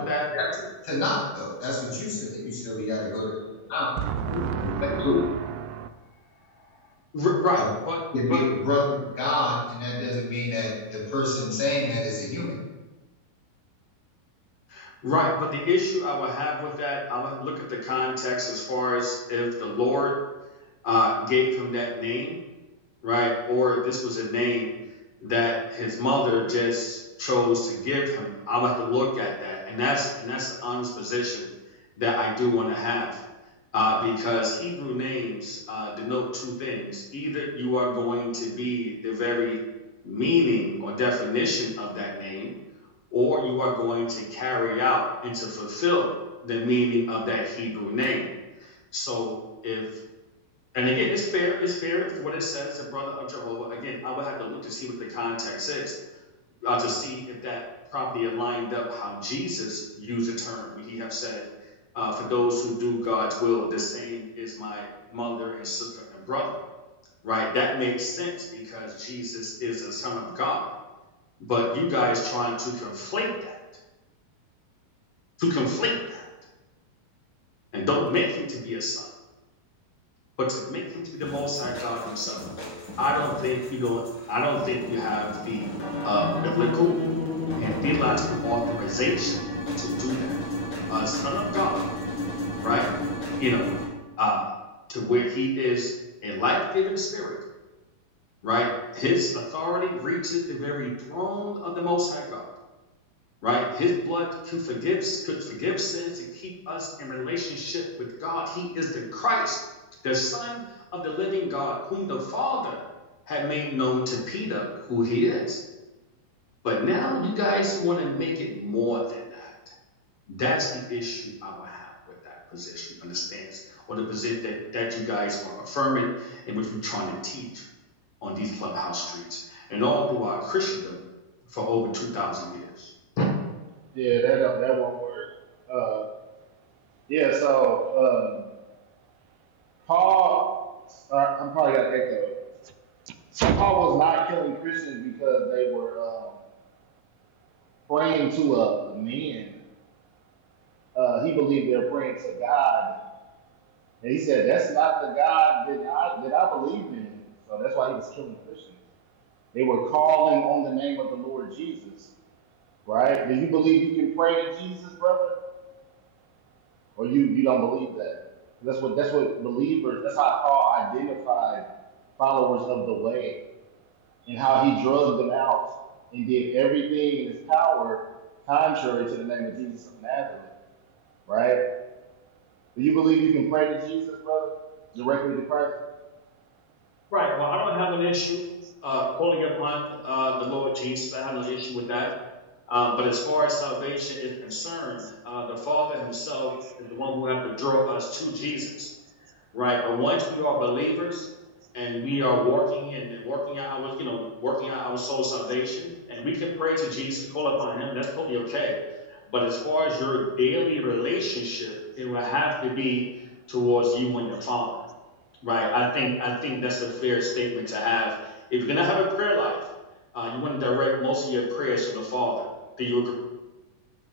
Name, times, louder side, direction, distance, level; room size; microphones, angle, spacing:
voice 1, 0.8-3.3 3.7-3.9 4.6-4.7 5.0-5.1 7.6-7.7 8.1-12.6, left 2 dB, 75° left, 4.3 m, -27 dB
voice 2, 4.0-5.9 134.0-135.4 135.7-136.2 137.1-138.5 139.9-140.8 141.1-142.5 143.1-146.4 147.9-149.6 151.0-153.0 154.0-157.2 157.5-158.8 159.5-162.1 162.9-165.4 167.0-168.3 168.6-171.7 172.2-173.4 174.3-175.8 176.1-178.1 178.5-180.5 181.3-181.8 182.8-184.6 185.0-186.0 191.9-192.1 195.0-195.1, right 9 dB, 80° right, 2.2 m, -24 dB
voice 3, 4.9-5.2 7.1-8.0 8.3-8.4 14.7-20.1 20.8-22.4 23.0-24.7 25.2-31.5 32.0-33.2 33.7-39.6 40.0-42.5 43.1-46.1 46.4-48.3 48.6-49.9 50.7-55.9 56.6-57.6 57.9-61.4 61.9-66.5 67.2-70.7 71.5-73.6 75.4-76.3 77.7-79.1 80.4-82.4 83.0-84.0 84.3-85.7 86.0-87.0 87.6-89.4 89.8-90.3 90.9-91.8 92.6-92.9 93.4-93.7 94.2-94.5 94.9-95.9 96.2-97.4 98.4-102.5 103.4-109.6 110.0-112.8 113.3-115.6 116.6-119.7 120.3-121.9 122.2-127.6 128.2-131.0 131.5-132.9 133.2-133.3 187.1-188.4 188.8-192.1 192.7-196.5 196.8-198.9 199.5-201.3 201.7-208.7 209.1-213.0 213.5-214.8 215.4-219.6 220.1-222.5 222.8-223.1, left 2 dB, 55° left, 1.8 m, -27 dB
sound 1, 81.2-93.8, left 2 dB, 35° left, 3.0 m, -32 dB
11.0 x 10.5 x 2.4 m
omnidirectional pair, 4.0 m